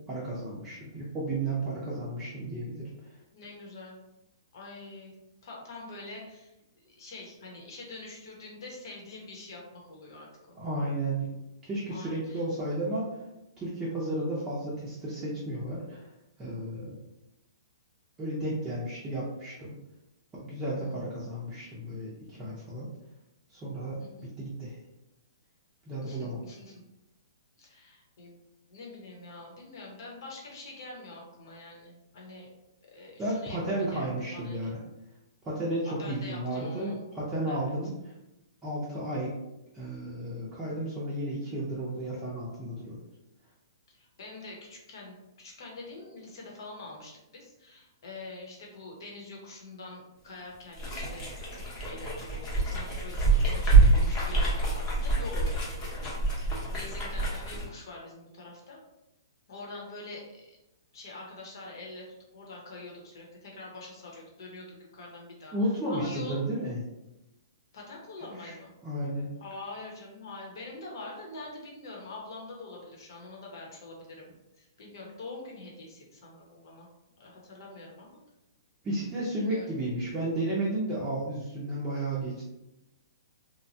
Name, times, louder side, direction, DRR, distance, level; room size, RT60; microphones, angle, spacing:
voice 1, 0.1-2.8 10.6-11.3 11.6-13.1 13.6-16.0 16.4-17.0 18.2-19.7 20.4-22.9 23.5-24.0 24.4-24.7 25.9-26.4 33.2-34.8 35.4-37.9 38.6-39.3 39.7-43.0 65.5-66.8 68.4-68.5 68.8-69.3 78.8-82.4, right 1 dB, 15° right, -7 dB, 0.6 m, -33 dB
voice 2, 3.3-4.0 4.5-5.1 5.4-10.3 11.9-12.4 20.7-21.1 24.0-24.3 26.0-26.8 27.6-28.4 28.7-32.5 32.9-34.7 35.8-37.1 37.5-37.7 43.9-58.8 59.5-60.6 60.9-62.0 62.3-66.4 67.7-68.7 69.4-76.9 77.2-78.1 79.3-79.7, left 2 dB, 65° left, -1 dB, 1.0 m, -45 dB
sound 1, 50.7-57.6, right 3 dB, 25° left, 0.8 m, -26 dB
3.0 x 2.2 x 2.6 m, 0.92 s
hypercardioid pair, 150°, 2 cm